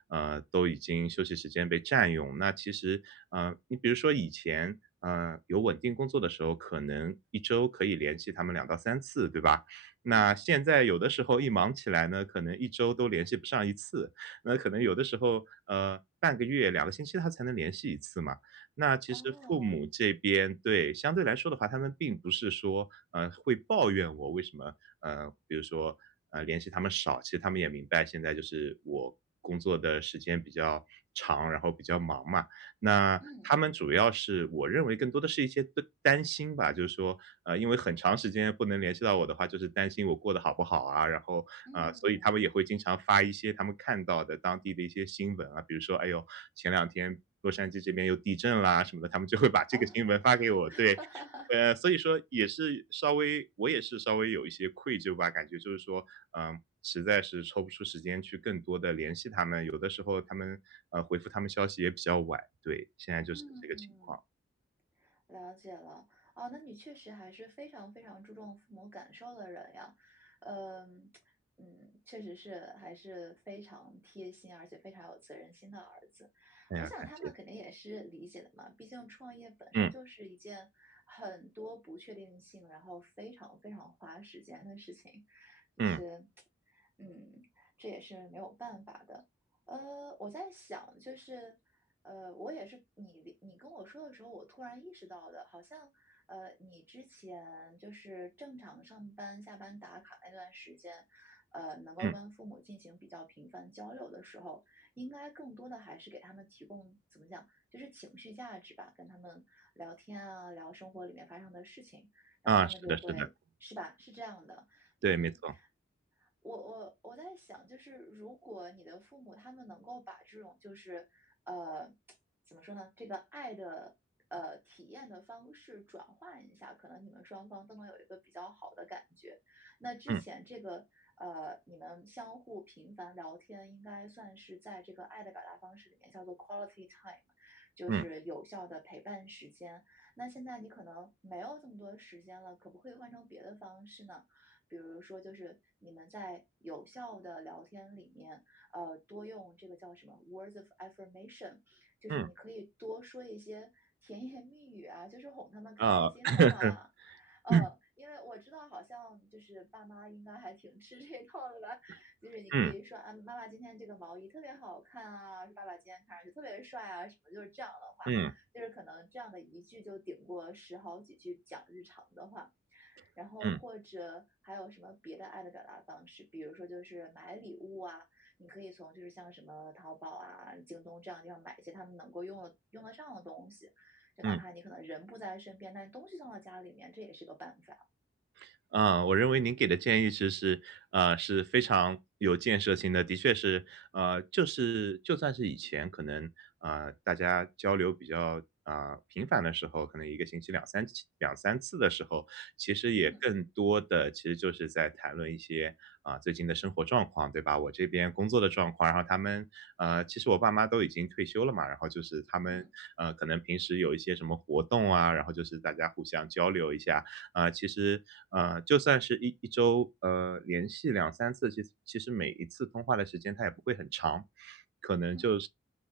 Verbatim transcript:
呃，都已经休息时间被占用。那其实，呃，你比如说以前，呃，有稳定工作的时候，可能一周可以联系他们两到三次，对吧？那现在有的时候一忙起来呢，可能一周都联系不上一次，那可能有的时候，呃，半个月、两个星期他才能联系一次嘛。那其实父母哦。这边对，相对来说的话，他们并不是说，呃，会抱怨我为什么，呃，比如说，呃，联系他们少，其实他们也明白现在就是我工作的时间比较长，然后比较忙嘛。那嗯。他们主要是我认为更多的是一些担担心吧，就是说，呃，因为很长时间不能联系到我的话，就是担心我过得好不好啊，然后，呃，所以他们嗯。也会经常发一些他们看到的当地的一些新闻啊，比如说，哎哟，前两天洛杉矶这边又地震啦什么的，他们就会把这个新闻发给我，对。哦。呃，所以说也是稍微我也是稍微有一些愧疚吧，感觉就是说，呃，实在是抽不出时间去更多地联系他们，有的时候他们呃，回复他们消息也比较晚，对，现在就是这个情嗯。况。了解了。哦，那你确实还是非常非常注重父母感受的人呀。呃，嗯，确实是还是非常贴心，而且非常有责任心的儿子。哎呀，我想他们感谢。肯定也是理解的嘛，毕竟创业本身嗯。就是一件很多不确定性，然后非常非常花时间的事情。就嗯。是，嗯，这也是没有办法的。呃，我在想就是，呃，我也是你你跟我说的时候，我突然意识到的，好像，呃，你之前就是正常上班、下班打卡那段时间，呃，能够嗯。跟父母进行比较频繁交流的时候，应该更多的还是给他们提供怎么讲，就是情绪价值吧，跟他们聊天啊，聊生活里面发生的事情，然后啊，他们是的是的。就会是吧？是这样的。对，没嗯。错。我我我在想，就是如果你的父母他们能够把这种就是，呃，怎么说呢，这个爱的，呃，体验的方式转换一下，可能你们双方都能有一个比较好的感觉。那之嗯。前这个，呃，你们相互频繁聊天，应该算是在这个爱的表达方式里面叫做 quality time，就嗯。是有效的陪伴时间。那现在你可能没有这么多时间了，可不可以换成别的方式呢？比如说就是你们在有效的聊天里面，呃，多用这个叫什么 words of affirmation，就是嗯。你可以多说一些甜言蜜语啊，就是哄他们开啊。心的话。呃，因为我知道好像就是爸妈应该还挺吃这一套的吧，就是你可嗯。以说：“啊，妈妈今天这个毛衣特别好看啊，爸爸今天看上去特别帅啊。”什么就是这样的话，嗯。就是可能这样的一句就顶过十好几句讲日常的话。然后嗯。或者还有什么别的爱的表达方式，比如说就是买礼物啊，你可以从就是像什么淘宝啊，京东这样的地方买一些他们能够用得用得上的东西，就哪嗯。怕你可能人不在身边，但是东西放到家里面，这也是个办法。啊，我认为您给的建议其实是呃，是非常有建设性的。的确是，呃，就是就算是以前可能，呃，大家交流比较，呃，频繁的时候，可能一个星期两三期两三次的时候，其实也嗯。更多的其实就是在谈论一些，啊，最近的生活状况，对吧？我这边工作的状况，然后他们呃，其实我爸妈都已经退休了嘛，然后就是他们，嗯。呃，可能平时有一些什么活动啊，然后就是大家互相交流一下。呃，其实，呃，就算是一一周，呃，联系两三次，其实其实每一次通话的时间它也不会很长，可能就嗯。是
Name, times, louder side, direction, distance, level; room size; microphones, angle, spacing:
voice 1, 0.0-4.8 5.0-7.2 7.4-24.7 25.0-25.9 26.3-29.1 29.4-30.8 31.2-35.7 36.0-47.2 47.4-51.0 51.5-56.6 56.8-60.6 60.9-63.8 64.1-64.2 76.7-76.9 79.7-79.9 85.8-86.0 102.0-102.1 112.5-113.3 115.0-115.5 130.1-130.2 137.9-138.0 152.1-152.3 155.8-156.7 157.5-157.7 162.5-162.7 168.1-168.3 173.4-173.6 184.2-184.4 188.7-212.6 213.0-225.5, right 7 dB, 55° right, 0.3 m, -31 dB
voice 2, 19.1-19.9 33.2-33.5 41.7-42.4 49.7-49.9 50.3-51.5 63.3-64.1 65.0-71.1 71.6-86.3 86.7-89.2 89.7-91.5 92.0-113.3 113.6-115.4 116.2-121.9 122.5-123.9 124.3-145.6 145.8-187.8 203.0-203.2 212.4-212.7 225.1-225.3, right 1 dB, 10° right, 1.0 m, -48 dB
3.3 x 2.4 x 3.7 m
head